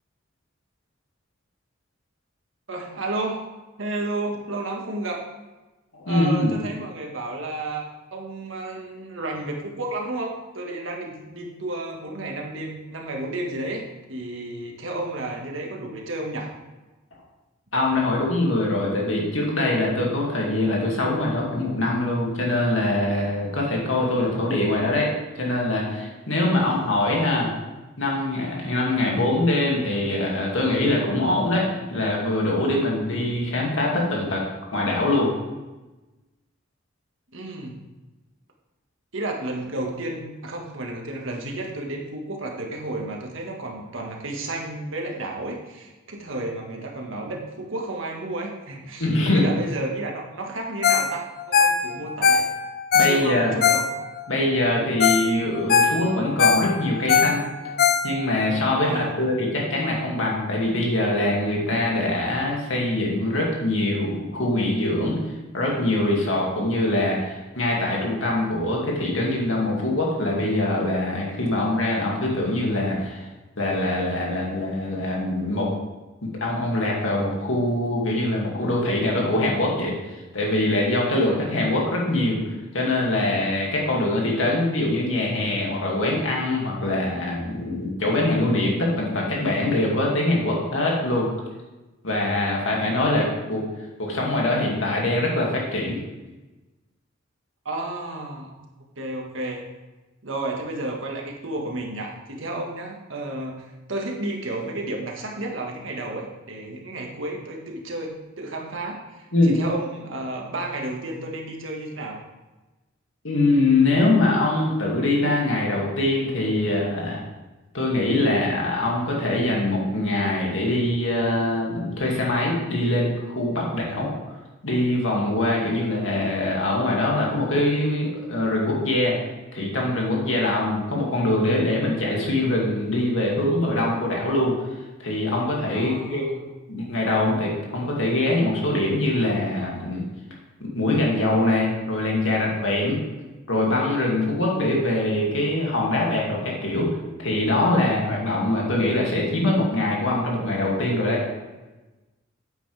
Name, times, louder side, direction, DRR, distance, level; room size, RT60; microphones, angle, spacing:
voice 1, 2.7-3.5 3.8-5.2 6.1-13.8 14.1-16.5 26.5-27.1 37.3-37.8 39.1-52.5 52.9-53.9 58.8-59.3 81.3-81.7 97.6-98.5 99.0-99.6 100.2-112.2 123.8-124.1 135.7-136.4, right 2 dB, 75° right, 0 dB, 1.6 m, -32 dB
voice 2, 6.0-6.5 17.7-27.5 28.0-34.4 34.7-35.3 49.0-49.5 52.9-53.6 54.3-57.4 58.0-65.2 65.5-73.3 73.6-75.7 76.2-80.0 80.3-82.4 82.7-91.3 92.0-93.6 94.0-96.0 109.3-109.6 113.2-117.2 117.7-124.1 124.6-129.2 129.5-134.5 135.0-136.3 136.7-140.0 140.6-143.0 143.5-146.9 147.2-151.2, left 1 dB, 85° left, -2 dB, 2.4 m, -23 dB
Ringtone, 50.8-51.1 51.4-54.3 54.7-54.8 55.0-55.3 55.6-58.4 58.9-59.0, left 6 dB, 50° left, 0.7 m, -20 dB
9.5 x 8.2 x 3.4 m, 1.1 s
head